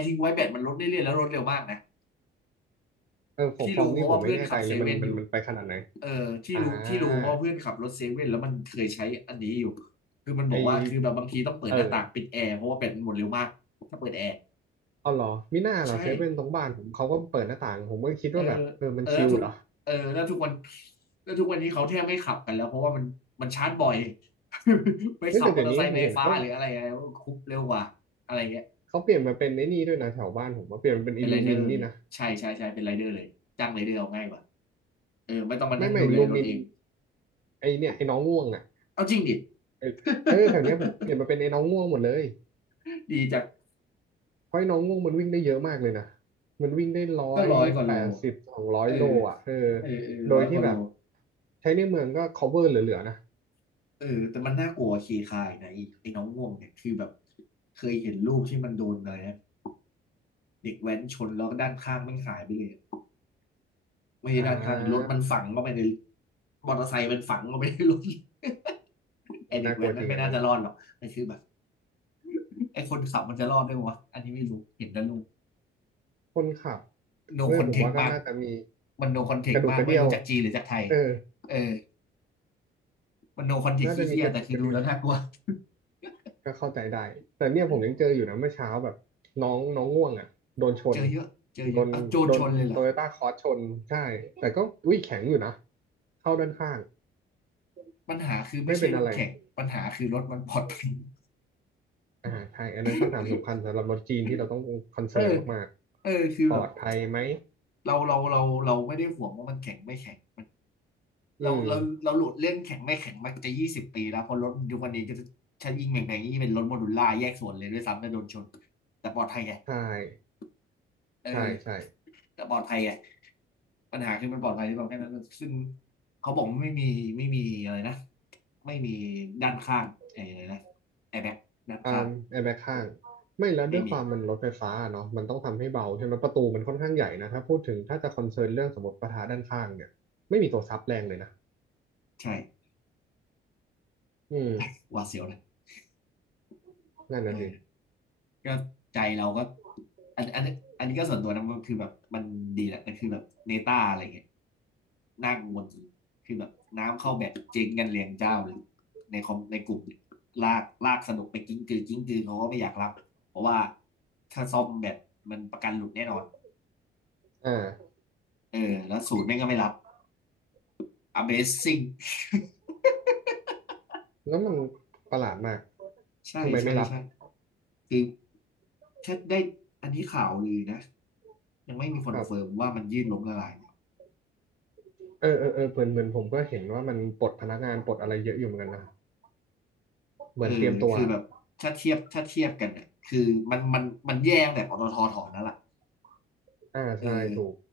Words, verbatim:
ทิ้งไว้แบตมันลดเรื่อยๆแล้วลดเร็วมากนะเออผมที่ฟังรู้นี่เพผราะมว่าไม่เพื่อนแน่ใจขับเซมันเว่นมัอนยู่มันไปขนาดไหนเออที่อ่รู้ที่รู้เพราะาเพื่อนขับรถเซเว่นแล้วมันเคยใช้อันนี้อยู่ คือมันบไออกว่าคือแบบบางทีต้องเปิดเอหน้าอต่างปิดแอร์เพราะว่าแบตมันหมดเร็วมากถ้าเปิดแอร์เอาเหรอมิน่าเหรอใช่เซเว่นตรงบ้านผมเขาก็เปิดหน้าต่างผมก็คิดเอว่าแบบอเออมันเออแล้วทุกชิลเหรอเออแล้วทุกวันแล้วทุกวันนี้เขาแทบไม่ขับกันแล้วเพราะว่ามันมันชาร์จบ่อยไปเฮ้ยขับแต่เดี๋ยวนี้มอเตอร์ไซค์ผมไฟฟ้าเห็นเขาหรืออะไรแล้วคุบเร็วกว่าอะไรเงี้ยเขาเปลี่ยนมาเป็นไอ้นี่ด้วยนะแถวบ้านผมว่าเปลี่ยนมาเป็นอิเป็นไรลูเดอร์มินนี่นะใช่ใช่ใช่เป็นไรเดอร์เลยจ้างไรเดอร์เอาง่ายกว่าเออไม่ต้องมาไม่ไม่นั่งดูแลลูมินรถเองไอเนี่ยไอ้น้องง่วงอ่ะเอาจริงดิเออเออแถวเนี้ยผมเปลี่ยนมาเป็นไอ้น้องง่วงหมดเลยดีจังเพราะไอ้น้องง่วงมันวิ่งได้เยอะมากเลยนะมันวิ่งได้ร้อก็ยร้อยกว่าโลแปดสิบสองร้อยเอโลออ่ะเออเออเออโดยที่แบบร้อยกว่าโลใช้ในเมืองก็ cover เหลือๆนะเออแต่มันน่ากลัวเคคายนะไอ้ไอ้น้องง่วงเนี่ยคือแบบเคยเห็นรูปที่มันโดนอะไรนะเด็กแว้นชนแล้วก็ด้านข้างไม่หายไปเลยไม่ใช่อ่ด้านข้างรถามันฝังเข้าไปในมอเตอร์ไซค์มันฝังเข้าไปในรถไอ้เด็น่ากกลัแว้วนนั้นไม่น่าจริงอันนั้นจะรอดหรอกแต่คือแบบไอ้คนขับมันจะรอดได้ปะวะอันนี้ไม่รู้เห็นแต่รูปคนขับโนเอคออนผมเทคว่าก็มากน่าจะมีมันโนคอนเทกกระดูกมากกระไม่เดี่ยวรู้จากจีนหรือจากไทยเออเออมันโนคอนเทกน่าจะมีขี้เกียกจระแต่คือดูแล้วน่ากลัวก็เข้าใจได้ แต่เนี่ยผมยังเจออยู่นะเมื่อเช้าแบบน้องน้องง่วงอ่ะโดนชนเจอเยอะเจอเยโดอะนอ่ะโจรโดชนนเลยเหรโตอโยต้าคอร์สชนใช่ แต่ก็อุ้ยแข็งอยู่นะเข้าด้านข้างปัญหาคือไม่ไม่ใช่เป็นรอะถไรแข็งปัญหาคือรถมันพอดพิงอ่าใช่อันนั้นคำถามสำคัญสำหรับรถจีนที่เราต้องคอนเเอซิร์อนมากเออคือๆปลแบบอดภัยไหมเราเราเราเราไม่ได้ห่วงว่ามันแข็งไม่แข็งมันอืเรามเราเราหลุดเรื่องแข็งไม่แข็งมาจะยี่สิบปีแล้วเพราะรถยุควันนี้ก็จะถ้ายิ่งแพงๆยิ่งเป็นรถโมดูล่าแยกส่วนเลยด้วยซ้ำถ้าโดนชน แต่ปลอดภัยไงใช่เอใช่อใช่แต่ปลอดภัยไงปัญหาคือมันปลอดภัยหรือเปล่าแค่นั้นซึ่งเขาบอกไม่มีไม่มีอะไรนะ ไม่มีด้านข้างไอ้อะไรนะแอร์แบ็กด้านอ่าข้างแอร์แบ็กข้าง ไม่แล้วด้ไม่วยคมีวามมันรถไฟฟ้าเนาะมันต้องทำให้เบาใช่ไหมประตูมันค่อนข้างใหญ่นะถ้าพูดถึงถ้าจะคอนเซิร์นเรื่องสมมติปะทะด้านข้างเนี่ย ไม่มีตัวซับแรงเลยนะใช่ อืมหวาดเสียวเลยนั่นเอน่ะสิอก็ใจเราก็ อันอันนี้อันนี้ก็ส่วนตัวนะมันคือแบบมันดีแหละแต่คือแบบเนต้าอะไรเงี้ยน่ากังวลคือแบบน้ำเข้าแบบเจ๊งกันเรียงเจ้าเลยในคอมในกลุ่มเนี่ยลากลากสนุกไปกิ้งกือกิ้งกือเขาก็ไม่อยากรับ เพราะว่าถ้าซ่อมแบบมันประกันหลุดแน่นอน อ่า เออ แล้วศูนย์แม่งก็ไม่รับ Amazing แล้วมันประหลาดมากใช่ทำไมใช่ไม่รับ ใช่คือแค่ได้อันนี้ข่าวลือนะ ยังไม่มีคอคนรับ เฟิร์มว่ามันยื่นล้มละลาย เออเออเออเหมือนเหมือนผมก็เห็นว่ามันปลดพนักงานปลดอะไรเยอะอยู่เหมือนกันนะเหมืเออนเตรียมตัวคือแบบถ้าเทียบถ้าเทียบกันเนี่ยคือมันมันมันแย่งแต่ปตทถอนนั่นแหละอ่าเอใช่อถูก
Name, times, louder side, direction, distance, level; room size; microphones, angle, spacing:
voice 1, 0.0-1.8 3.6-5.2 6.0-9.9 10.3-13.5 13.9-14.4 15.9-16.2 18.4-18.7 19.1-19.5 19.9-20.9 21.3-23.1 23.4-24.1 24.7-27.9 28.3-28.6 31.2-33.3 33.6-34.4 35.3-36.6 39.0-39.4 40.0-41.1 42.9-43.5 47.4-48.2 48.9-49.3 49.8-50.9 54.0-57.1 57.8-59.4 60.6-62.7 64.2-66.0 66.6-68.2 68.4-68.7 69.3-71.4 72.2-75.2 77.3-78.1 79.0-80.9 81.5-81.8 83.4-85.6 86.0-86.1 87.7-87.8 90.9-91.3 91.6-92.8 98.1-99.3 99.6-101.1 102.8-103.4 104.2-104.5 105.1-105.4 106.0-106.7 107.8-110.2 111.4-115.3 115.6-118.5 119.0-119.6 121.2-121.6 122.4-123.0 123.9-125.7 126.2-128.0 128.6-130.6 131.1-131.4 131.7-132.1 133.7-134.0 142.2-142.4 144.6-145.4 145.7-145.8 147.3-147.6 148.4-148.6 148.9-149.5 150.2-154.2 155.2-155.9 156.3-158.6 159.1-159.9 160.4-162.9 163.3-163.7 164.3-165.0 165.3-166.2 168.5-169.7 171.1-172.5 172.8-173.6 173.9-174.0 176.2-177.0 177.9-178.1 179.0-179.5 179.8-180.8 181.7-183.6 190.4-191.2 191.6-195.5 197.0-197.4, left 4 dB, 50° left, 0.8 m, -29 dB
voice 2, 3.4-5.8 6.5-7.3 10.5-10.9 11.7-12.0 15.0-19.5 25.3-26.4 28.9-31.9 35.8-36.7 37.6-38.6 39.8-39.9 40.3-42.3 44.5-46.1 46.6-49.8 50.3-50.8 51.6-53.2 64.4-65.1 69.5-70.4 76.4-76.8 77.5-78.6 79.5-80.2 80.9-81.2 83.8-84.3 84.6-84.8 86.5-88.9 89.4-90.3 90.6-91.1 91.7-95.6 96.2-96.8 97.8-97.9 98.7-99.2 102.2-105.7 106.5-107.4 111.4-111.8 119.7-120.1 121.3-121.9 131.8-139.9 140.3-141.3 144.3-144.6 147.1-147.5 166.1-166.3 167.4-167.8 174.3-174.7 175.1-175.9 176.4-176.9 179.0-179.1 181.3-181.4 181.9-182.3 185.0-188.9 190.4-191.1 196.7-197.5, right 7 dB, 40° right, 0.4 m, -28 dB
3.8 x 2.8 x 4.7 m
cardioid pair, 90°, 20 cm